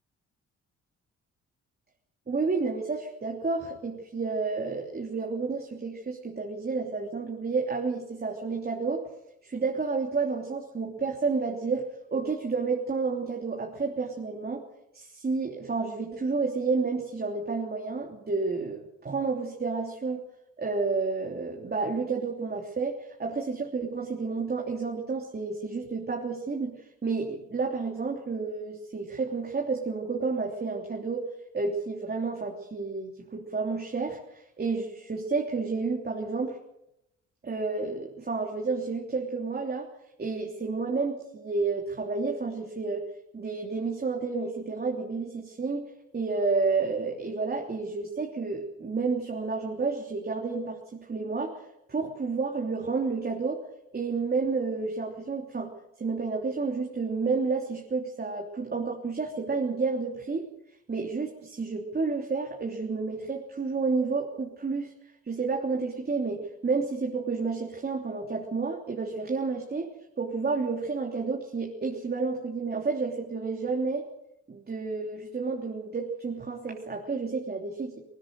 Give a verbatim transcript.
Oui, oui, non, mais ça, je suis d'accord et puis, heu, je voulais rebondir sur quelque chose que tu avais dit, là, ça vient d'oublier. Ah oui, c'est ça, sur les cadeaux. Je suis d'accord avec toi dans le sens où personne va dire: «OK, tu dois mettre tant dans mon cadeau». Après, personnellement, si enfin, je vais toujours essayer, même si j'en ai pas les moyens, de prendre en considération, heu, bah, le cadeau qu'on m'a fait. Après, c'est sûr que quand c'est des montants exorbitants, c'est c'est juste pas possible. Mais là, par exemple, heu, c'est très concret parce que mon copain m'a fait un cadeau euh, qui est vraiment, enfin qui, qui coûte vraiment cher. Et je sais que j'ai eu, par exemple, euh, enfin, je veux dire, j'ai eu quelques mois là, et c'est moi-même qui ai euh, travaillé. Enfin, j'ai fait euh, des, des missions d'intérim, et cetera, des babysitting, et, euh, et voilà. Et je sais que même sur mon argent de poche, j'ai gardé une partie tous les mois pour pouvoir lui rendre le cadeau. Et même, euh, j'ai l'impression, enfin, c'est même pas une impression, juste euh, même là, si je peux que ça coûte encore plus cher, c'est pas une guerre de prix, mais juste si je peux le faire, je me mettrai toujours au niveau ou plus. Je sais pas comment t'expliquer, mais même si c'est pour que je m'achète rien pendant quatre mois, et ben je vais rien m'acheter pour pouvoir lui offrir un cadeau qui est équivalent entre guillemets. En fait, j'accepterai jamais de justement de d'être une princesse. Après, je sais qu'il y a des filles qui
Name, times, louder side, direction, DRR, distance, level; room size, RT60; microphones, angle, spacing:
voice 1, 2.3-9.1 9.4-14.6 14.9-20.2 20.6-31.2 31.5-36.6 37.4-39.9 40.2-43.0 43.3-51.6 51.9-53.6 53.9-55.7 56.0-60.5 60.9-64.9 65.2-69.9 70.2-74.0 74.5-78.1, right 4 dB, 30° right, 0 dB, 3.2 m, -30 dB
20.5 x 20.0 x 6.8 m, 0.84 s
cardioid pair, 90°, 30 cm